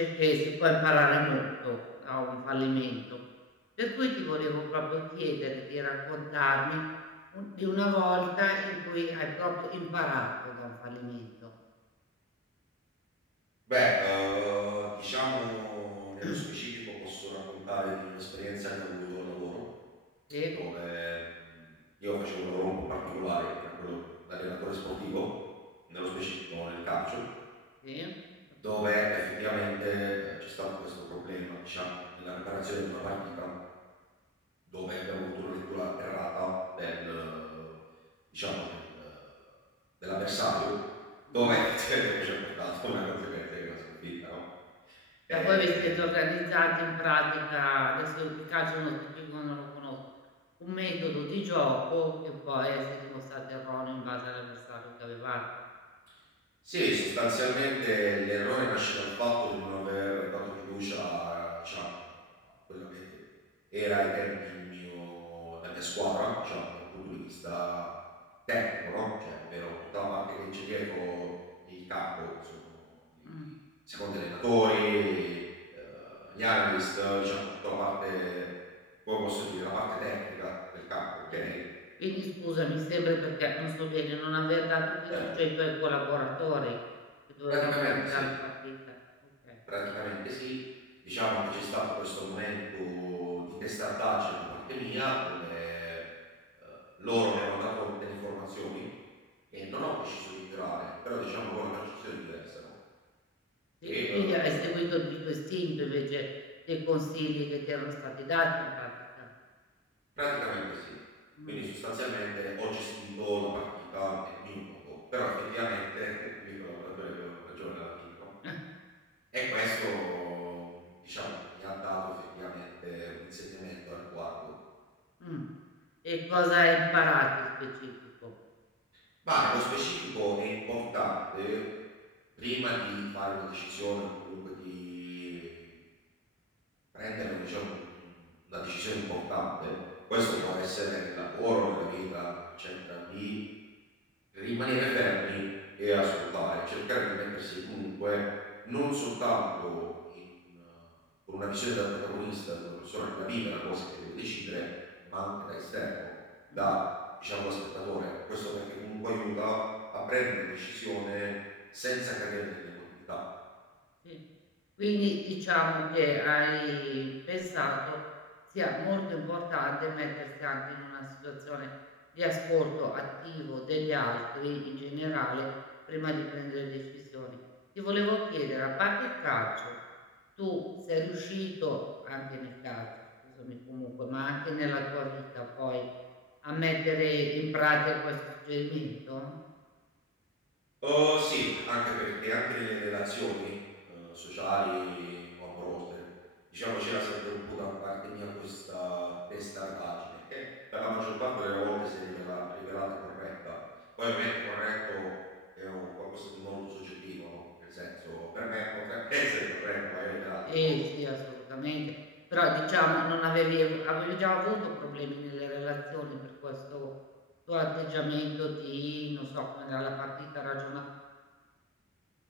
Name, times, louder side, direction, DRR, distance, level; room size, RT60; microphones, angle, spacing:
voice 1, 0.0-3.2 3.8-6.8 7.3-11.5 16.2-16.4 20.3-20.6 27.8-28.1 41.4-41.6 45.3-50.0 50.6-55.4 73.2-73.5 81.3-81.4 82.0-86.8 87.3-88.9 89.4-89.6 103.8-106.2 106.7-108.9 109.2-109.3 111.4-111.6 118.4-118.6 125.2-125.5 126.0-127.9 128.2-128.3 140.4-140.5 156.5-156.7 164.0-164.2 164.8-168.0 168.5-171.7 172.1-175.5 175.9-177.4 177.8-179.8 180.4-180.6 180.9-181.8 182.0-182.9 183.4-185.8 186.4-188.1 188.5-189.4 210.5-211.8 212.3-216.9 217.5-220.8, left 2 dB, 80° left, 2 dB, 0.5 m, -31 dB
voice 2, 13.7-19.6 20.5-21.7 22.0-25.3 25.9-27.2 28.6-33.5 34.7-37.7 38.3-39.4 40.0-40.7 41.3-44.4 44.9-45.0 45.3-46.0 56.6-62.1 62.7-63.2 63.7-67.9 68.5-71.3 71.6-72.8 73.1-73.5 73.9-75.4 75.7-78.4 79.1-81.6 85.1-85.2 87.5-88.2 89.7-90.6 91.0-96.0 96.6-98.9 99.5-102.5 103.8-104.8 110.2-110.9 111.5-118.3 119.3-124.5 129.2-131.6 132.4-135.7 136.9-139.7 140.1-143.4 144.3-145.5 145.8-148.2 148.6-150.9 151.3-154.6 155.0-156.1 156.6-156.8 157.2-159.6 159.9-161.3 161.7-163.2 190.8-193.5 193.8-196.0 196.5-200.4 200.7-203.5 204.0-205.1 205.6-207.4 207.7-210.7, equal, 50° right, -11 dB, 1.2 m, -34 dB
4.9 x 3.0 x 2.3 m, 1.4 s
head